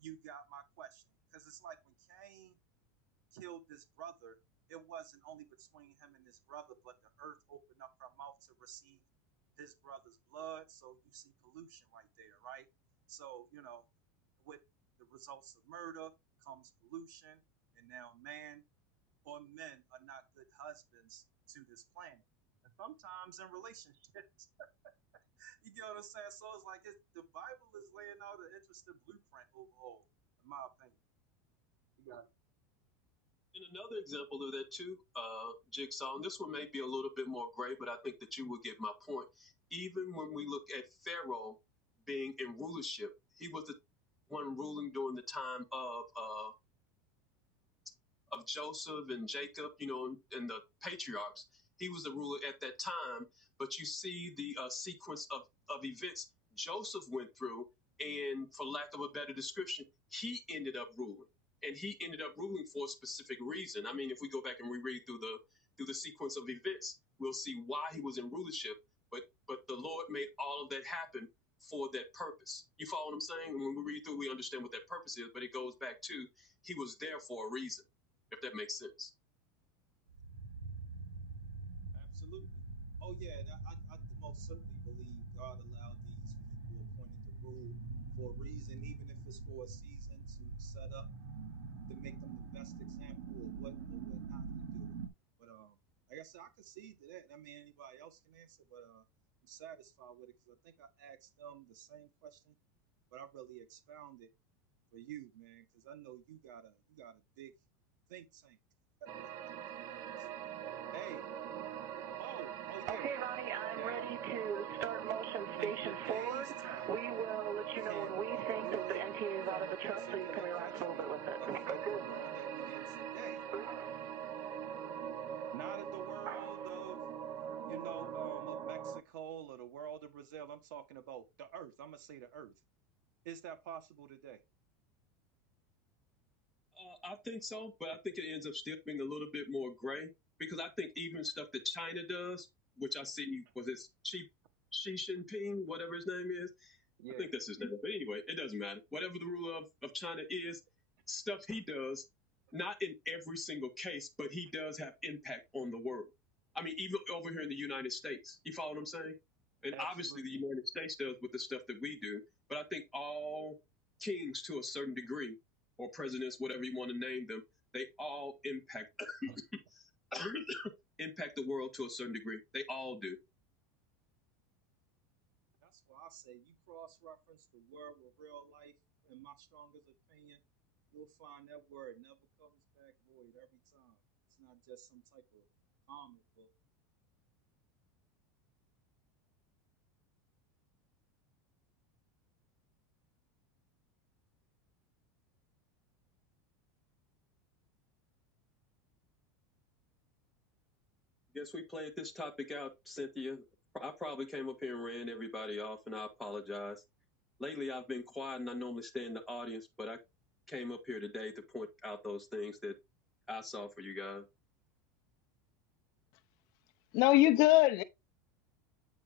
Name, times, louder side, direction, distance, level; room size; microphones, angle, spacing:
voice 1, 0.0-1.0 1.3-2.6 3.3-4.4 4.7-9.0 9.6-12.7 13.1-13.8 14.4-14.6 15.0-16.1 16.4-17.4 17.7-18.6 19.2-22.2 22.8-24.2 24.6-24.7 25.4-30.0 30.4-30.9 32.0-32.3 81.9-82.6 83.0-87.7 88.2-91.0 91.9-94.9 95.4-95.8 96.1-99.0 99.4-102.6 103.1-104.3 104.9-107.5 108.1-108.6 109.0-109.1 110.2-110.3 110.9-111.3 112.2-113.2 113.8-114.3 115.6-117.0 117.8-119.1 119.5-121.1 121.4-123.4 125.5-127.0 127.7-132.5 133.2-134.4 147.0-147.3 159.7-160.4 169.3-169.4 175.6-178.7 179.0-180.4 180.9-184.0 184.4-185.4 185.9-186.5, right 10 dB, 85° right, 1.4 m, -50 dB
voice 2, 33.5-41.5 42.1-43.1 43.4-43.7 44.3-46.5 48.3-51.4 51.8-55.4 55.7-56.3 56.6-57.6 58.0-59.8 60.1-61.2 61.6-65.4 65.8-66.9 67.2-68.7 69.1-69.2 69.5-71.3 71.6-77.8 78.4-79.1 136.7-140.1 140.4-142.5 142.8-144.2 144.7-146.8 147.2-150.6 151.1-152.0 152.5-156.1 156.5-159.1 159.6-162.2 162.5-163.5 164.0-165.3 165.8-167.4 167.7-169.4 169.7-169.8 170.1-170.7 171.0-173.2 201.3-203.4 203.7-206.8 207.4-210.0 210.5-212.7 213.3-214.2, left 2 dB, ahead, 1.5 m, -41 dB
sound 1, 80.1-95.1, right 3 dB, 65° right, 2.6 m, -44 dB
sound 2, 109.1-129.0, right 8 dB, 35° right, 0.7 m, -40 dB
voice 3, 216.9-217.8, left 17 dB, 40° left, 0.7 m, -23 dB
8.9 x 4.5 x 3.6 m
supercardioid pair, 170°, 10 cm